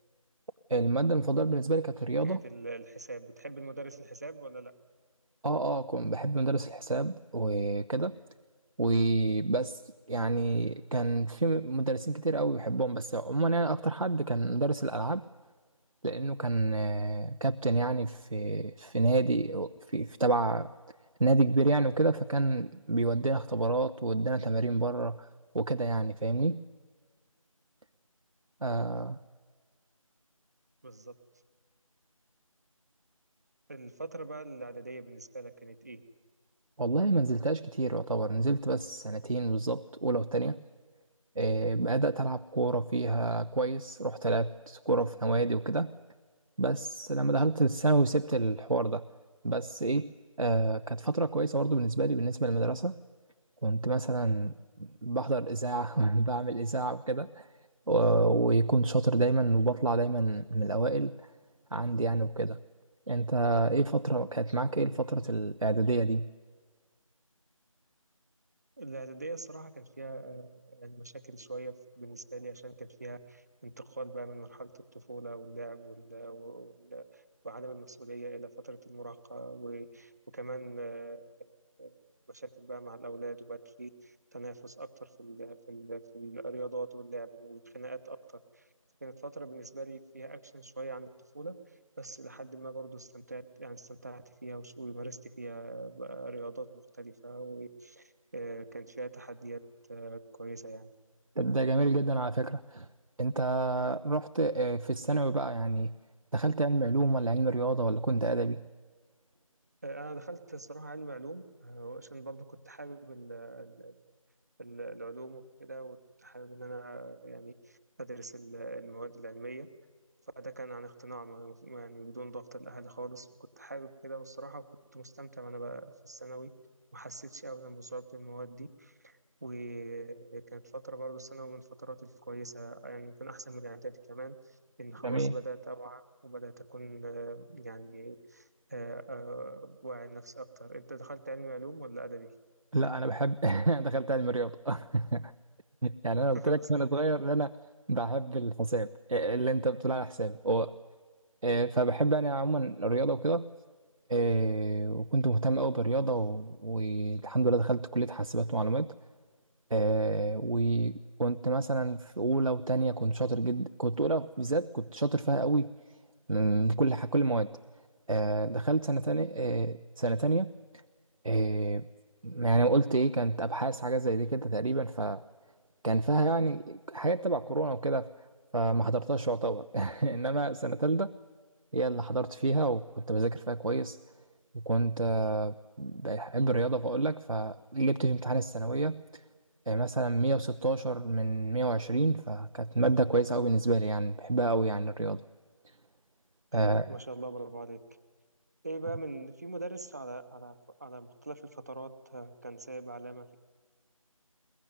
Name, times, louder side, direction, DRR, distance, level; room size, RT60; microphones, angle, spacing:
voice 1, 0.7-2.4 5.4-8.2 8.8-9.8 10.1-15.3 16.0-20.7 21.2-25.3 25.5-26.6 28.6-29.2 36.8-40.6 41.4-45.9 46.6-49.1 49.4-50.1 50.4-53.0 53.6-57.5 57.9-61.3 61.7-62.6 63.1-66.3 101.4-102.9 103.2-105.9 106.3-108.7 135.0-135.3 142.7-145.3 145.8-147.6 147.9-150.7 151.4-153.5 154.1-158.9 159.7-165.7 166.3-167.5 168.1-170.6 171.2-171.9 172.2-175.2 175.8-178.1 178.5-181.1 181.7-184.0 184.5-189.2 189.7-195.2 196.5-196.9, right 2 dB, 70° right, 10 dB, 0.7 m, -28 dB
voice 2, 2.2-4.7 30.8-31.1 33.7-36.0 68.8-81.3 81.8-88.2 88.5-88.7 89.0-91.1 91.3-99.6 99.9-100.9 109.8-114.0 114.6-119.7 120.4-123.3 123.6-124.6 124.9-126.5 126.9-134.4 134.8-142.3 146.3-146.9 196.5-197.8 198.6-203.3, right 2 dB, 30° right, 11 dB, 1.0 m, -42 dB
21.5 x 21.0 x 9.5 m, 1.5 s
figure-of-eight pair, 165°, 18 cm